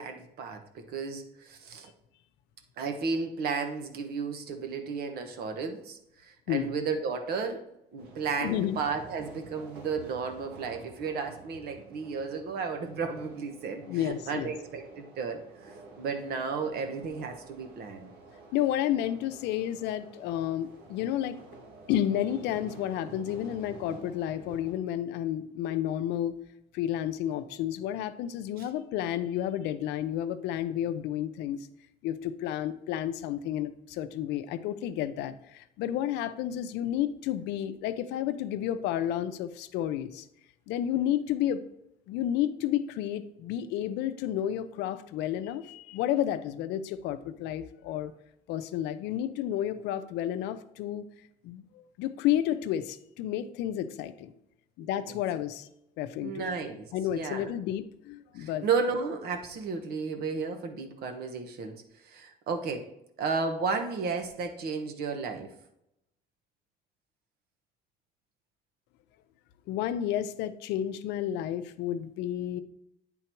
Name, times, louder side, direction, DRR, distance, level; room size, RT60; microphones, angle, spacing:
voice 1, 0.0-1.9 2.8-18.1 28.6-28.7 55.1-55.2 56.2-56.9 57.1-57.5 58.4-62.9 63.2-65.5, right 5 dB, 65° right, 7 dB, 1.1 m, -33 dB
sound 1, 8.0-24.8, right 3 dB, 85° right, 1.3 m, -50 dB
voice 2, 8.4-8.8 13.9-14.5 18.5-21.4 21.9-26.4 26.7-31.7 32.0-40.3 40.7-41.6 42.1-48.1 48.5-51.0 51.4-54.3 54.8-55.7 56.0-56.5 56.9-58.7 69.7-72.6, left 11 dB, 90° left, 12 dB, 0.5 m, -31 dB
9.2 x 3.9 x 4.5 m, 0.82 s
cardioid pair, 110°, 17 cm